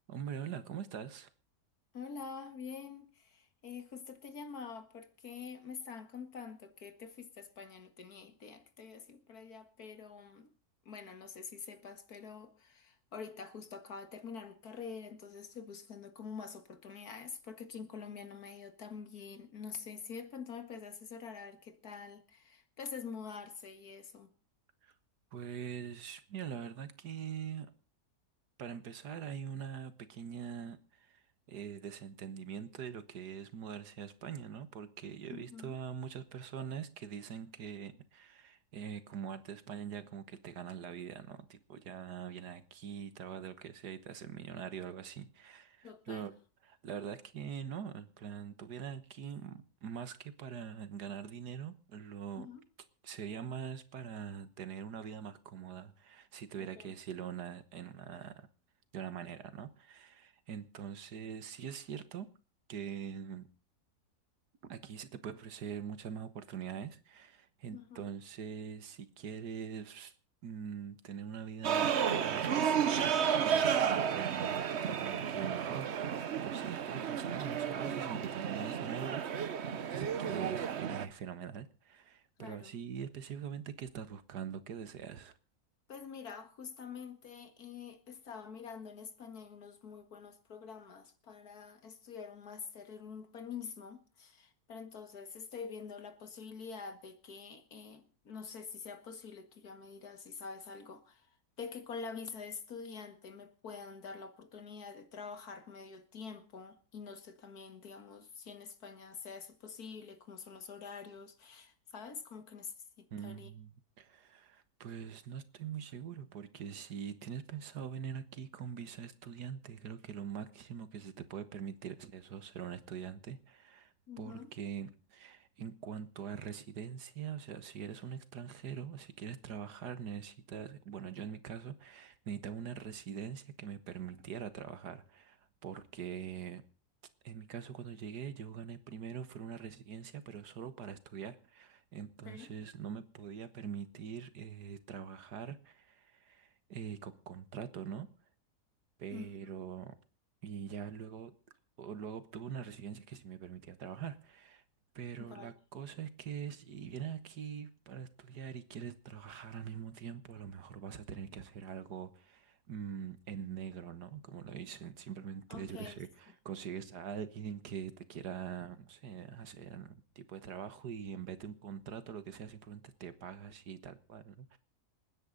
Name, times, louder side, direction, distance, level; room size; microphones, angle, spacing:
voice 1, 0.1-1.3 24.8-24.9 25.3-27.7 28.6-31.2 31.5-46.3 46.6-52.5 53.0-58.5 58.9-62.3 62.7-63.5 64.7-70.1 70.4-85.4 113.1-136.6 137.2-148.1 149.0-150.0 150.4-151.3 151.8-154.6 155.0-174.6, right 8 dB, 90° right, 1.8 m, -43 dB
voice 2, 1.9-10.5 10.9-24.3 35.3-35.8 45.8-46.3 52.4-52.6 56.6-56.9 67.7-68.0 82.4-82.7 85.9-101.3 101.6-113.5 124.1-124.5 142.2-142.5 149.1-149.3 155.2-155.5 165.5-166.0, left 5 dB, 70° left, 2.2 m, -46 dB
sound 1, 71.6-81.1, right 8 dB, 50° right, 1.0 m, -32 dB
27.5 x 9.9 x 3.9 m
omnidirectional pair, 1.7 m